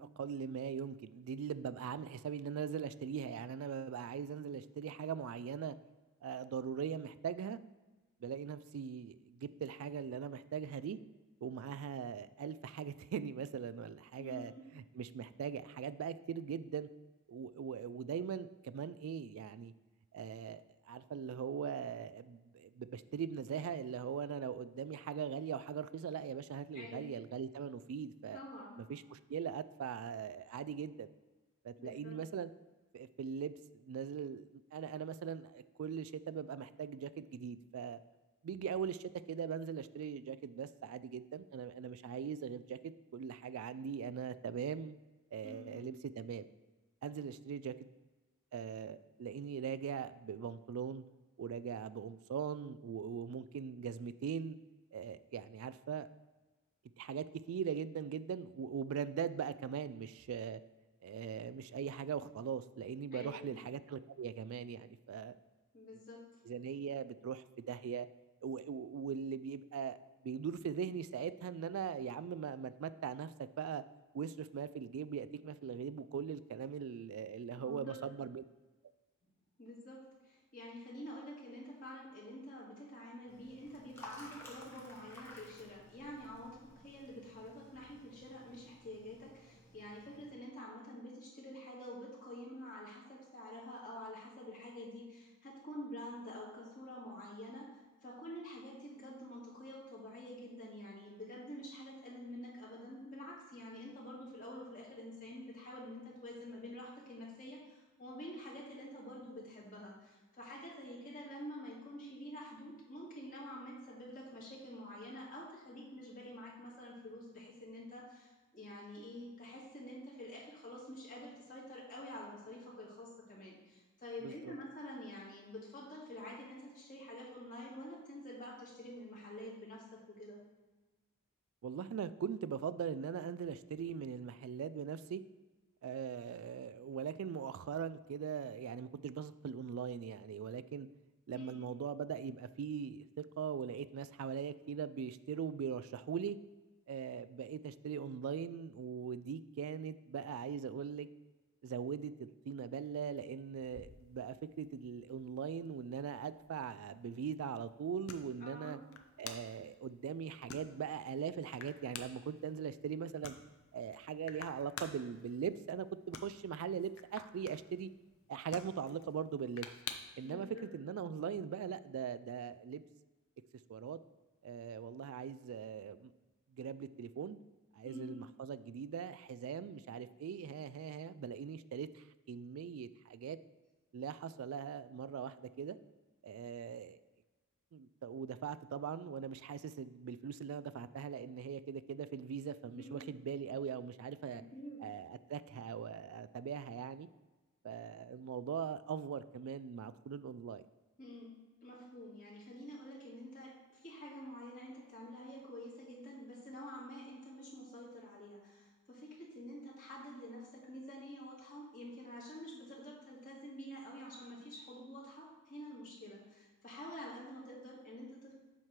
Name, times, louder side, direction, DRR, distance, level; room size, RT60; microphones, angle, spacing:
voice 1, 0.0-5.8 6.2-7.6 8.2-11.0 11.4-16.9 17.3-19.7 20.1-28.4 28.9-31.1 31.6-32.5 32.9-38.0 38.4-45.0 45.3-46.5 47.0-47.7 48.5-51.0 51.4-54.6 54.9-56.1 57.0-60.6 61.0-65.3 66.4-68.1 68.4-70.0 70.2-73.8 74.1-78.4 124.2-124.5 131.6-135.2 135.8-140.9 141.3-146.4 146.9-151.1 151.6-158.8 159.2-163.4 163.7-167.9 168.3-169.7 170.2-172.8 173.7-174.0 174.4-176.1 176.5-177.4 177.8-183.4 183.9-185.8 186.2-187.0 187.7-194.4 194.8-197.1 197.6-200.6, right 7 dB, 70° right, 16 dB, 0.3 m, -41 dB
voice 2, 14.2-14.6 26.7-27.1 28.3-28.7 31.8-32.2 45.4-45.9 63.1-63.6 65.7-66.2 77.6-78.0 79.6-80.0 80.2-97.7 98.0-130.4 141.3-141.7 158.4-158.8 170.2-170.7 177.8-178.2 192.7-193.1 194.3-194.8 201.0-218.3, equal, 40° left, -5 dB, 2.0 m, -48 dB
sound 1, 83.3-90.3, left 1 dB, 10° left, 1.0 m, -56 dB
sound 2, 153.6-170.3, left 6 dB, 70° left, 0.6 m, -53 dB
7.6 x 3.2 x 5.8 m, 1.2 s
head